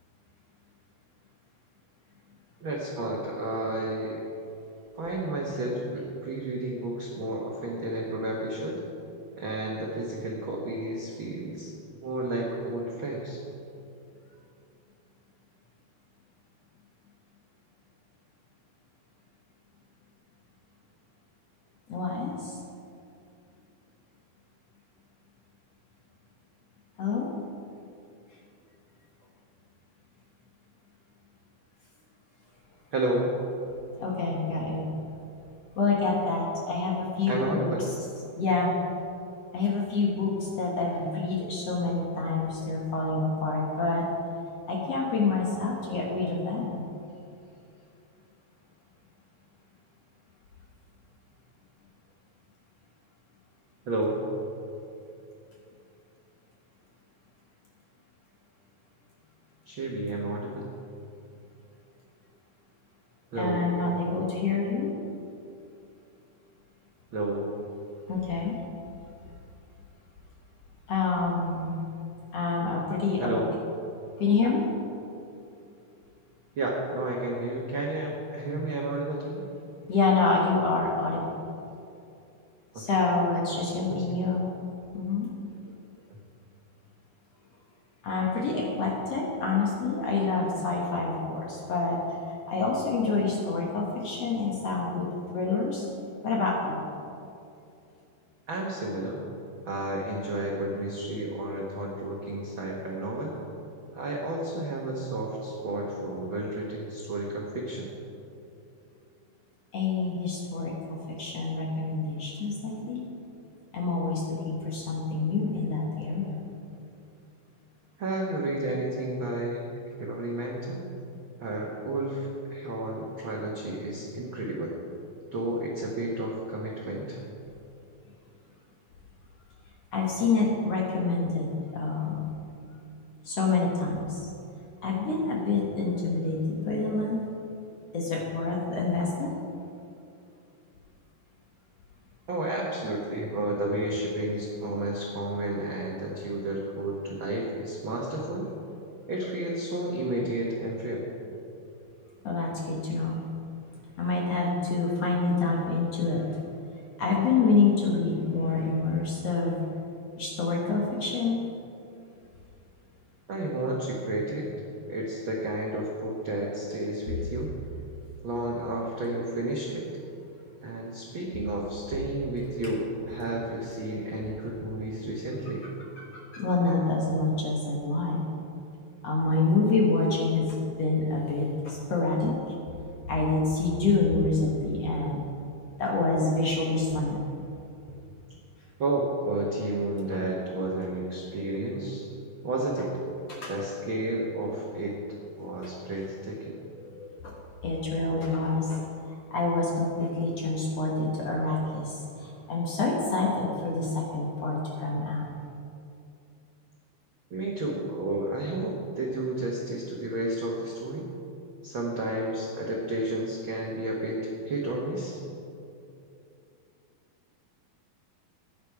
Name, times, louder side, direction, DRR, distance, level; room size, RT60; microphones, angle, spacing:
voice 1, 2.6-4.3 5.0-8.8 9.4-11.7 12.0-13.4 32.9-33.3 37.3-37.8 53.8-54.3 59.7-60.7 63.3-63.7 67.1-67.5 73.2-73.5 76.5-79.4 82.7-82.8 83.9-84.0 86.1-86.2 98.5-99.2 99.6-103.3 103.9-107.9 118.0-119.6 120.0-120.9 121.4-124.7 125.3-127.2 142.3-148.5 149.1-151.1 163.3-164.5 164.9-167.5 168.2-169.8 170.6-175.7 188.8-192.1 192.4-192.9 193.5-195.0 195.4-196.6 207.3-211.1 211.6-215.2, right 1 dB, 75° right, -2 dB, 1.1 m, -31 dB
voice 2, 21.9-22.6 27.0-27.3 34.0-34.9 35.8-37.6 38.4-38.8 39.5-44.1 44.7-46.8 63.4-64.9 68.1-68.6 70.9-71.8 72.3-73.4 74.2-74.7 79.9-81.3 82.7-84.5 84.9-85.3 85.6-85.7 88.0-95.9 96.2-96.8 109.7-113.0 113.7-116.4 129.9-132.3 133.2-134.3 134.8-137.2 137.9-139.4 152.2-153.2 154.0-156.4 157.0-159.6 160.2-161.4 176.0-178.2 179.0-182.5 183.1-185.2 185.8-187.2 193.3-193.5 196.8-197.4 197.6-198.8 199.1-205.3, left 3 dB, 55° left, -2 dB, 2.0 m, -27 dB
15.0 x 10.5 x 4.8 m, 2.7 s
omnidirectional pair, 4.4 m